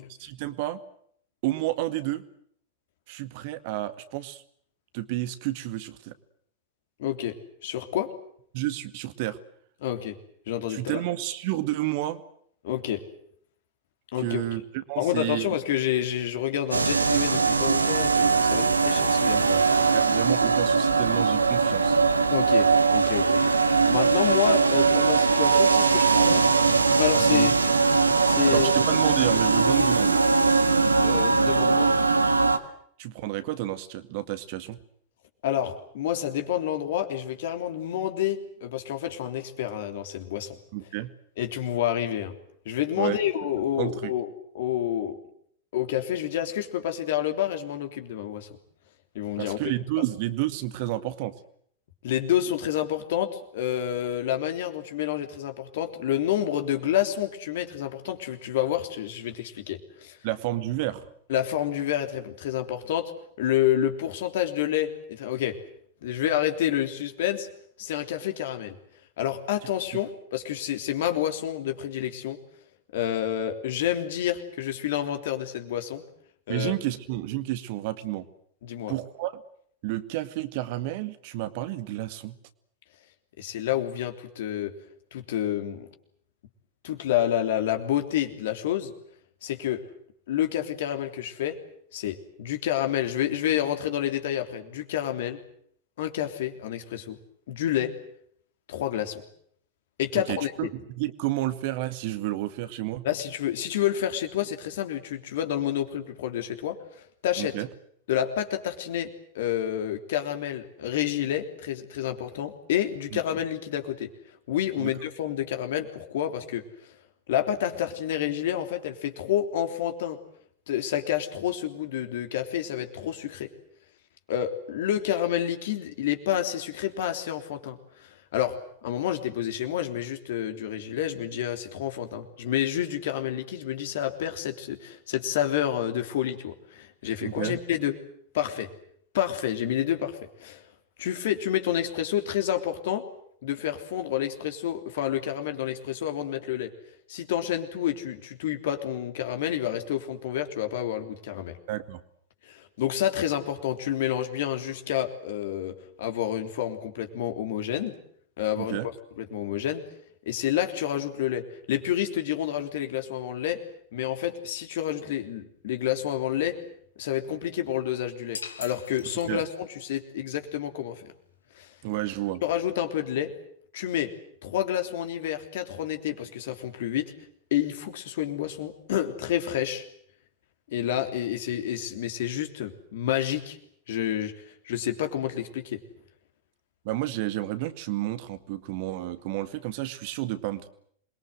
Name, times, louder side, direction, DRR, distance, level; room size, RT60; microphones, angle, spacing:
voice 1, 0.2-0.8 1.4-2.2 3.1-4.4 4.9-6.1 8.5-9.4 10.7-12.2 14.2-15.5 19.9-22.0 27.2-27.5 28.5-30.2 33.0-34.8 40.7-41.1 43.0-43.2 43.8-44.1 49.4-51.3 60.2-61.1 76.5-78.3 78.9-79.4 79.8-82.4 100.1-103.1 107.4-107.7 113.1-113.2 114.8-114.9 137.2-137.6 151.7-152.0 158.5-158.9 169.3-169.4 171.8-172.4 186.9-190.7, right 15 dB, 50° right, 11 dB, 2.0 m, -30 dB
voice 2, 7.0-7.4 7.6-8.1 9.8-10.2 10.5-11.0 12.6-13.0 14.1-14.4 15.0-19.6 22.3-26.4 27.0-27.5 28.2-28.7 31.0-31.9 35.4-40.6 41.4-42.3 42.6-44.3 44.5-45.2 45.7-48.5 49.1-49.6 52.0-60.2 61.3-63.1 63.4-65.6 66.0-67.5 67.8-68.8 69.2-72.4 72.9-76.0 76.5-76.7 78.6-78.9 83.4-84.7 85.1-85.9 86.8-88.9 89.4-89.8 90.3-91.6 91.9-95.4 96.0-97.2 97.5-97.9 98.7-99.2 100.0-100.7 103.0-107.5 108.1-114.1 114.5-116.6 117.3-120.2 120.7-123.5 124.3-128.6 128.8-137.9 138.3-138.7 139.1-140.6 141.0-143.0 143.4-146.7 147.1-151.6 152.4-158.0 158.4-158.8 159.2-159.9 160.2-163.6 163.9-166.6 167.0-171.1 171.5-171.7 172.4-173.3 173.7-174.1 174.4-177.1 177.5-179.9 180.7-183.6 183.9-185.8, left 11 dB, 55° left, 6 dB, 3.3 m, -29 dB
sound 1, 16.7-32.6, right 4 dB, 80° right, 1.7 m, -21 dB
sound 2, 168.3-169.8, left 5 dB, 75° left, 2.1 m, -40 dB
27.5 x 22.5 x 7.9 m, 0.66 s
figure-of-eight pair, 90°, 0 cm